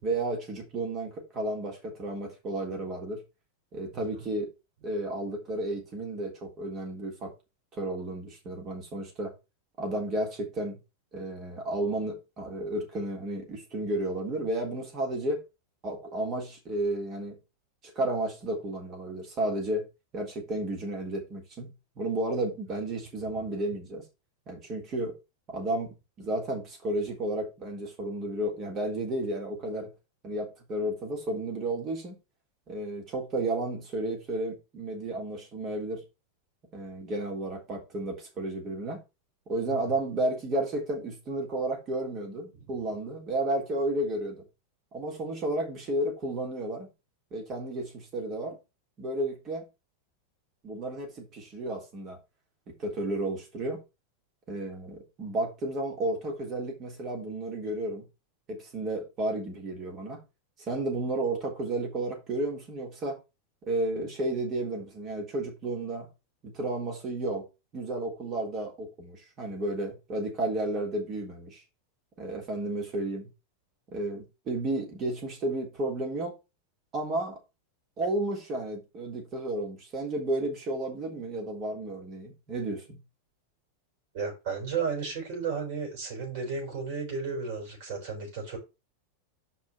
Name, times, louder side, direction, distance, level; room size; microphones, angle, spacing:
voice 1, 0.0-3.2 3.7-4.5 4.8-7.3 7.7-9.3 9.8-10.8 11.1-15.4 15.8-17.4 18.0-19.9 20.1-24.0 24.5-25.1 25.5-29.9 30.2-32.2 32.7-36.0 36.7-39.0 39.5-44.4 44.9-46.9 47.3-48.6 49.0-49.7 50.6-52.2 52.7-53.8 54.5-58.0 58.5-60.2 60.7-63.2 63.6-66.1 66.4-67.5 67.7-71.6 72.2-73.3 73.9-76.3 76.9-77.4 78.0-83.0, right 2 dB, 30° right, 3.6 m, -32 dB
voice 2, 84.1-88.6, right 5 dB, 50° right, 5.5 m, -33 dB
6.0 x 5.3 x 5.8 m
figure-of-eight pair, 90°, 0 cm